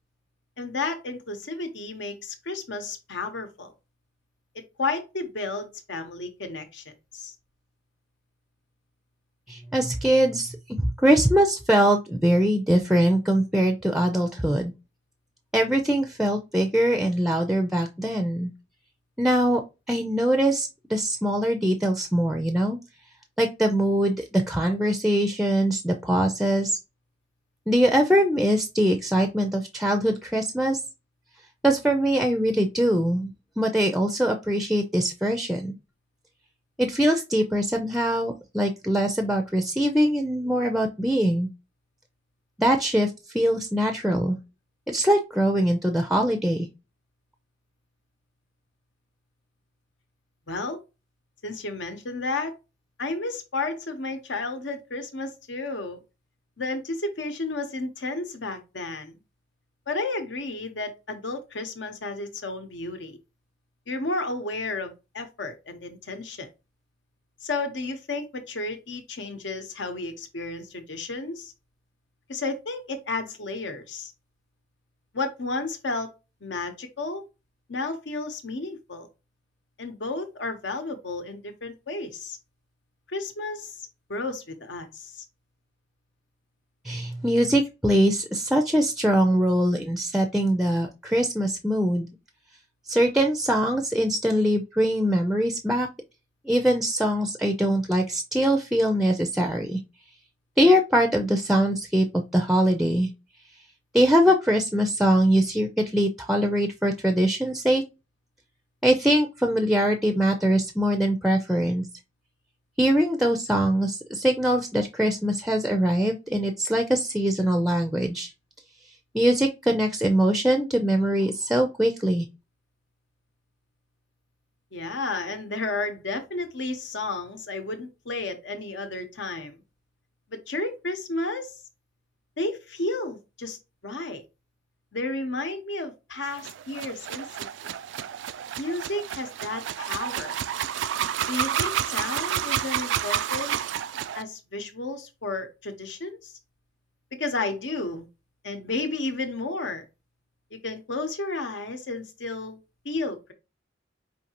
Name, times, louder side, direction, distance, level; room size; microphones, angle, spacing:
voice 1, 0.6-3.7 4.8-7.3 50.5-50.8 51.4-52.5 53.0-56.0 56.6-59.2 59.9-63.2 63.9-66.5 67.4-71.5 72.3-74.1 75.1-76.1 76.4-77.2 77.7-79.1 79.8-82.4 83.1-85.2 124.7-129.6 130.3-131.6 132.4-133.6 133.8-134.2 134.9-137.7 138.6-140.4 141.3-143.6 144.1-146.3 147.1-148.1 148.4-149.8 150.6-152.6 152.8-153.3, left 3 dB, 85° left, 0.9 m, -32 dB
voice 2, 9.5-14.7 15.5-18.5 19.2-19.6 19.9-22.8 23.4-26.8 27.7-30.8 31.6-35.8 36.8-41.5 42.6-44.4 44.9-46.7 86.8-92.1 92.9-95.9 96.4-99.8 100.6-103.1 103.9-107.8 108.8-111.9 112.8-118.3 119.1-122.3, equal, ahead, 0.4 m, -22 dB
sound 1, 136.4-144.2, right 10 dB, 90° right, 0.3 m, -30 dB
5.2 x 2.8 x 2.9 m
head